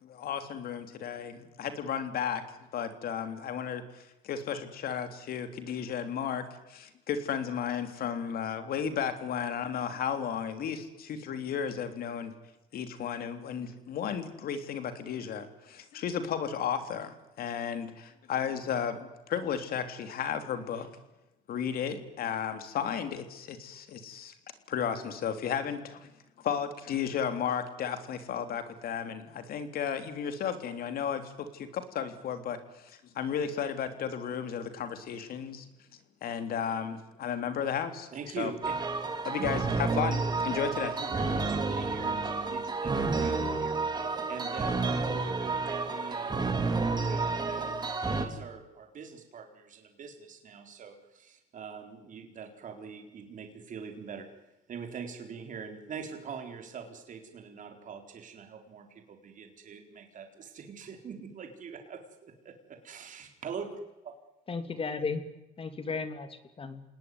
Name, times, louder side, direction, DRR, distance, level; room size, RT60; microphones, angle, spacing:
voice 1, 0.0-2.4 2.7-12.3 12.7-20.9 21.5-24.3 24.7-26.1 26.4-32.6 32.8-35.6 36.2-38.1 38.4-38.5 39.2-40.2 40.4-40.9, left 8 dB, 60° left, 9 dB, 3.2 m, -34 dB
voice 2, 38.1-38.7 39.9-40.0 40.8-42.2 42.5-43.8 44.3-64.2, right 6 dB, 50° right, 4 dB, 4.1 m, -43 dB
sound 1, 38.6-48.3, right 3 dB, 25° right, 3.1 m, -30 dB
voice 3, 64.5-65.2 65.6-66.8, left 4 dB, 35° left, 10 dB, 2.6 m, -35 dB
28.0 x 19.0 x 9.7 m, 1.0 s
cardioid pair, 110°, 17 cm